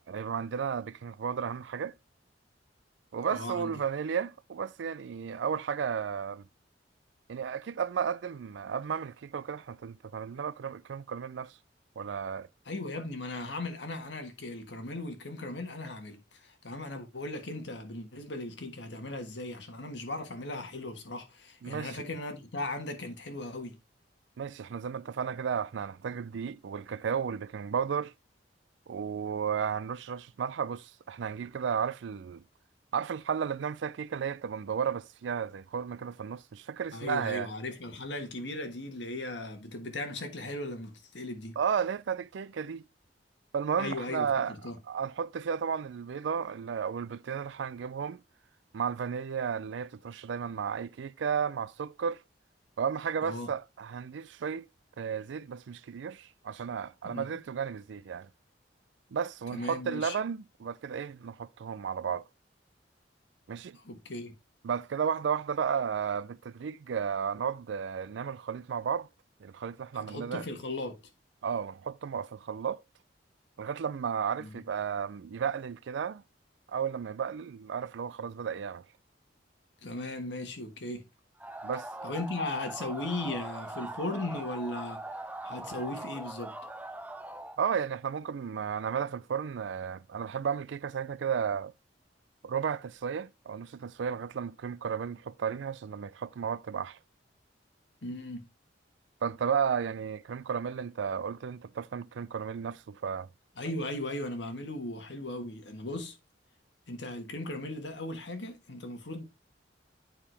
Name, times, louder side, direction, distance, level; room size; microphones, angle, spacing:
voice 1, 0.1-1.9 3.1-6.5 7.3-11.5 12.0-12.5 21.6-22.1 24.4-28.1 28.9-32.4 32.9-37.5 41.6-42.8 43.5-44.5 44.9-48.2 48.7-52.2 52.8-54.6 55.0-58.3 59.1-62.2 63.5-63.8 64.6-69.1 69.4-70.4 71.4-72.8 73.6-76.2 76.7-78.8 81.6-81.9 87.6-91.7 92.4-97.0 99.2-103.3, right 7 dB, 75° right, 0.4 m, -33 dB
voice 2, 3.3-3.7 12.6-23.8 36.9-41.6 43.8-44.8 53.2-53.5 57.0-57.4 59.5-60.2 63.7-64.3 69.9-71.0 74.4-74.6 79.8-81.1 82.0-85.0 85.4-86.6 98.0-98.5 103.6-106.2 106.9-109.2, left 2 dB, 70° left, 1.6 m, -37 dB
sound 1, 81.4-87.6, right 1 dB, 10° right, 0.5 m, -41 dB
8.8 x 4.7 x 3.3 m
head